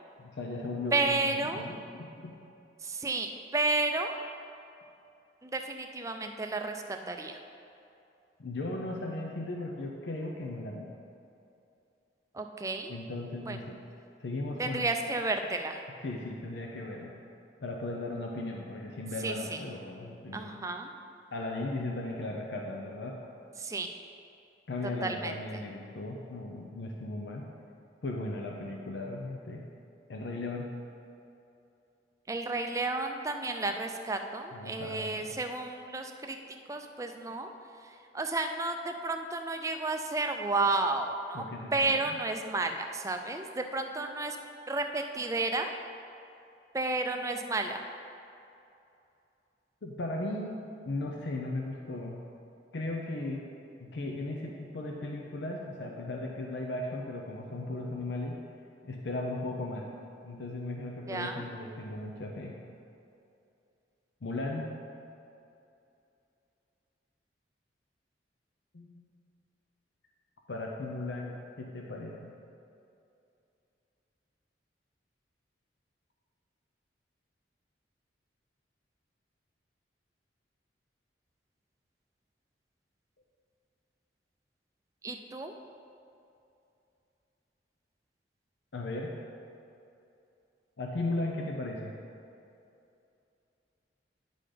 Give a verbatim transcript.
O sea, ya se volvió como... Pero, sí, pero definitivamente la rescataría. Yo no sabría decirte porque yo creo que no la vi. Ok, Entonces, no bueno, sé. Seguimos con... tendrías que vértela. Sí, sí, tendría que verla para poder dar una opinión, porque sin verla Sí, no sí. puedo dar una opinión. Ajá, Aladdin dice también que la rescatan, ¿verdad? sí, A mí Aladdin también totalmente. me gustó, no, no estuvo mal. Fue buena la película, realmente. El Rey León, El Rey León también la rescato. Eh, esa, según los críticos, pues no. O sea, no, de pronto no llegó a ser wow, ¿por qué ¿no? no fue? Pero no es mala, ¿sabes? De pronto no es repetidera, pero no es mala. Para mí, no sé, no me gustó. Creo que, que en ese tipo de películas, o sea, a pesar de que es live action, pero como son puros animales, esperaba un poco más. Entonces me imagino que por eso ¿Ya? no le tengo mucha fe. Mulan, para ti Mulan, ¿qué te parece? ¿Y tú? A ver, a ti Mulan, ¿qué te parece?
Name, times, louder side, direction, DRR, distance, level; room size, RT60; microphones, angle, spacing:
voice 1, 0.2-2.3 8.4-10.9 12.9-13.8 14.2-14.8 16.0-17.1 17.6-20.5 21.3-23.2 24.7-27.5 28.0-29.6 30.1-30.7 34.5-35.4 41.3-42.2 49.8-50.6 50.9-52.2 52.7-53.5 53.8-58.4 58.8-59.9 60.2-62.5 64.2-64.7 68.7-69.0 70.5-72.3 88.7-89.1 90.8-91.9, left 2 dB, 80° left, 0 dB, 0.6 m, -37 dB
voice 2, 0.9-1.6 2.8-4.2 5.4-7.4 12.3-12.9 13.5-13.6 14.6-15.8 19.2-19.6 20.3-20.9 23.6-23.9 25.0-25.6 32.3-36.4 36.7-37.5 37.8-41.4 41.7-44.4 44.7-45.7 46.7-47.8 61.1-61.5 85.0-85.5, right 3 dB, 15° right, 5 dB, 0.4 m, -32 dB
10.0 x 3.9 x 5.0 m, 2.7 s
head